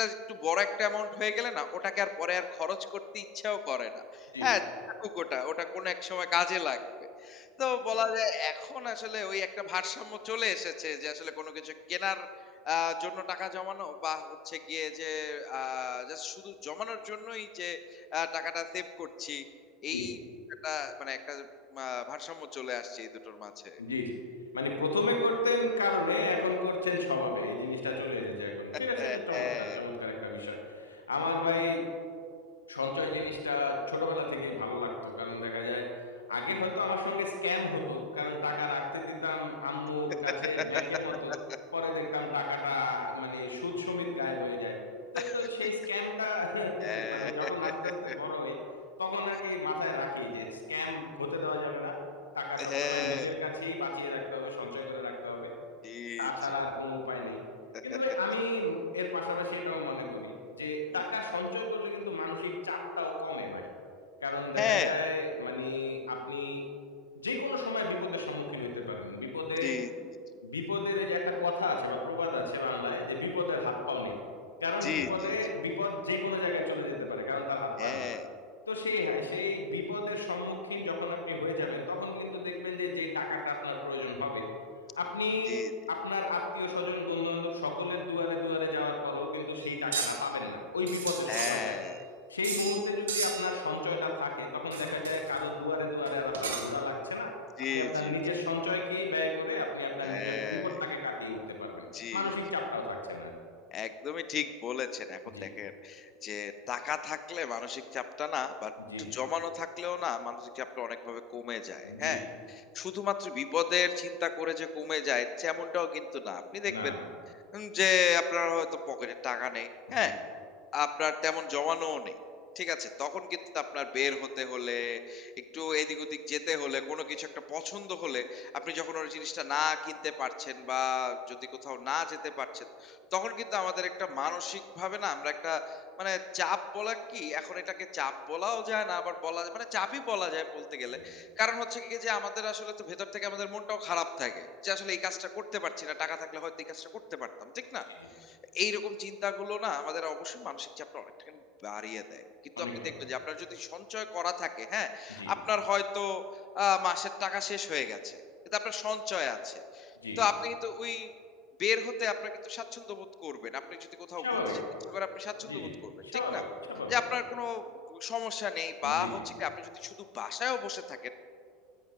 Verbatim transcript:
একটু বড় একটা অ্যামাউন্ট হয়ে গেলে না ওটাকে আর পরে আর খরচ করতে ইচ্ছাও করে না। জি, হ্যাঁ, জি। থাকুক ওটা, ওটা কোনো এক সময় কাজে লাগবে। তো বলা যায় এখন আসলে ওই একটা ভারসাম্য চলে এসেছে যে আসলে কোনো কিছু কেনার আ জন্য টাকা জমানো বা হচ্ছে গিয়ে যে আ জাস্ট শুধু জমানোর জন্যই যে আ টাকাটা সেভ করছি, এই জি। একটা মানে একটা মা ভারসাম্য চলে আসছে এই দুটোর মাঝে। জি, জি। মানে প্রথম এ করতেন কারণে এখন করছেন স্বভাবে। এই জিনিসটা চলে এসেছে এখন। ঠিক আছে? হ্যাঁ, চমৎকার, হ্যাঁ। চমৎকার একটা বিষয়। আমার ভাই সঞ্চয় জিনিসটা ছোটবেলা থেকেই ভালো লাগতো। কারণ দেখা যায় আগে হয়তো আমার সঙ্গে স্ক্যাম হতো। কারণ টাকা রাখতে দিতাম আম্মুর কাছে ব্যাংকের মতো। পরে দেখতাম টাকাটা মানে সুদ সমেত গায়েব হয়ে যায়। তো কিন্তু সেই স্ক্যামটা মানে যখন আস্তে, আস্তে বড় হই তখন আরকি মাথায় রাখি যে স্ক্যাম হতে দেওয়া যাবে না। টাকাটা প্রথম এ হ্যাঁ। নিজের কাছেই বাঁচিয়ে রাখতে হবে, সঞ্চয় করে রাখতে হবে। জি, জি। তাছাড়া আর কোন উপায় নেই। কিন্তু ভাই আমি এর পাশাপাশি এটাও মনে করি যে হুম। টাকা সঞ্চয় করলে কিন্তু মানসিক চাপটাও কমে ভাই। কারণ দেখা হ্যাঁ। যায় মানি আপনি যেকোনো সময় বিপদের সম্মুখীন হইতে পারবেন। বিপদে জি, জি, জি। বিপদের এই যে একটা কথা আছে বা প্রবাদ আছে বাংলায় যে বিপদের হাত পাও নেই। কারণ জি, জি, বিপদে জি। বিপদ যেকোনো জায়গায় চলে যেতে পারে। কারণ তার হাত পা নেই। হ্যাঁ। তো সেই হ্যাঁ, সেই বিপদের সম্মুখীন যখন আপনি হয়ে যাবেন তখন কিন্তু দেখবেন যে, যে টাকাটা আপনার প্রয়োজন হবে, আপনি জি, জি। আপনার আত্মীয়স্বজন, বন্ধু-বান্ধব সকলের দুয়ারে, দুয়ারে যাওয়ার পরেও কিন্তু সেই টাকাটা পাবেন না। ওই বিপদের সময়। হ্যাঁ। সেই মুহূর্তে যদি আপনার সঞ্চয়টা থাকে তখন দেখা যায় কারো দুয়ারে, দুয়ারে আর আপনার ঘোরা লাগছে না। জি, আপনি আপনার জি, জি। নিজের সঞ্চয়কেই ব্যয় করে আপনি আপনার নিজের হ্যাঁ। বিপদটাকে কাটিয়ে উঠতে পারবেন। জি, মানসিক জি। চাপটাও থাকছে না। একদমই ঠিক বলেছেন। এখন জি। দেখেন যে টাকা থাকলে মানসিক চাপটা না বা জি, একটু জি। জমানো থাকলেও না মানসিক চাপটা অনেকভাবে কমে যায়। জি। হ্যাঁ? শুধুমাত্র বিপদের চিন্তা করে যে কমে যায় তেমনটাও কিন্তু না। আপনি না, দেখবেন না। উম যে আপনার হয়তো পকেটে টাকা নেই। জি। হ্যাঁ? আপনার তেমন জমানোও নেই। ঠিক আছে? তখন কিন্তু আপনার বের হতে হলে, একটু এদিক ওদিক যেতে হলে, কোনো কিছু একটা পছন্দ হলে, আপনি যখন ওই জিনিসটা না কিনতে পারছেন বা যদি কোথাও না যেতে পারছেন, তখন কিন্তু আমাদের একটা মানসিকভাবে না আমরা একটা মানে চাপ বলা কি, এখন এটাকে চাপ বলাও যায় না, আবার বলা মানে চাপই বলা যায় বলতে গেলে। কারণ হচ্ছে কি যে আমাদের আসলে তো ভেতর থেকে আমাদের মনটাও খারাপ থাকে। যে আসলে এই কাজটা করতে পারছি না। টাকা থাকলে হয়তো এই কাজটা করতে পারতাম। ঠিক না? জি, জি। এইরকম চিন্তাগুলো না আমাদের অবশ্যই মানসিক চাপটা অনেকটাখানি বাড়িয়ে দেয়। কিন্তু আপনি অনেক দেখবেন যে আপনার যদি সঞ্চয় করা থাকে, হ্যাঁ? জি, আপনার হয়তো আ মাসের টাকা শেষ হয়ে গেছে। কিন্তু আপনার সঞ্চয় আছে। জি, তো জি। আপনি কিন্তু ওই বের হতে আপনার কিন্তু স্বাচ্ছন্দ্য বোধ করবেন। আপনি যদি কোথাও ঘুরতে স্বাভাবিক। যেতে ইচ্ছা করে আপনি জি, স্বাচ্ছন্দ্য বোধ জি। করবেন। ঠিক না? স্বাভাবিক, যে স্বাভাবিক। আপনার কোনো সমস্যা নেই বা জি, হচ্ছে জি। কি আপনি যদি শুধু বাসায়ও বসে থাকেন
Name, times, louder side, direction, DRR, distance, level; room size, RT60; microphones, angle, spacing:
voice 1, 0.0-4.6 5.0-12.3 12.6-19.5 19.8-20.2 20.6-21.5 21.7-23.8 29.0-29.8 33.2-33.3 40.7-40.8 41.3-41.4 45.2-45.4 46.8-47.7 48.0-48.1 52.6-53.3 55.8-56.3 57.9-58.0 64.6-65.0 69.6-70.2 74.8-75.3 77.8-78.3 85.5-85.7 91.3-92.0 97.6-98.2 100.0-100.8 101.9-102.3 103.7-108.7 109.1-116.9 117.5-120.1 120.7-122.1 122.6-123.3 123.5-131.4 131.6-147.9 148.1-152.2 152.6-158.2 158.5-161.1 161.6-163.8 164.1-164.3 164.9-166.4 166.9-171.1, left 8 dB, 40° left, 11 dB, 0.5 m, -34 dB
voice 2, 23.8-24.2 24.5-31.8 32.7-41.3 41.7-44.8 45.1-48.6 49.0-52.0 52.3-55.5 56.2-57.4 57.8-63.7 64.2-66.7 67.1-69.8 70.4-74.2 74.6-78.1 78.7-84.4 84.9-85.6 85.9-91.8 92.3-97.3 97.7-101.9 102.1-103.3 105.3-105.5 108.9-109.1 111.8-112.2 116.7-117.0 119.9-120.1 140.9-141.0 152.6-152.9 155.2-155.3 160.0-160.2 164.2-164.6 165.4-165.7 166.0-167.0 168.8-169.2, left 3 dB, 85° left, 5 dB, 0.9 m, -33 dB
sound 1, 89.6-90.3 90.9-92.0 92.4-92.8 93.1-93.6 94.7-95.4 96.0-96.9, right 6 dB, 75° right, 1.1 m, -35 dB
15.0 x 10.5 x 2.4 m, 2.4 s
figure-of-eight pair, 75°, 0 cm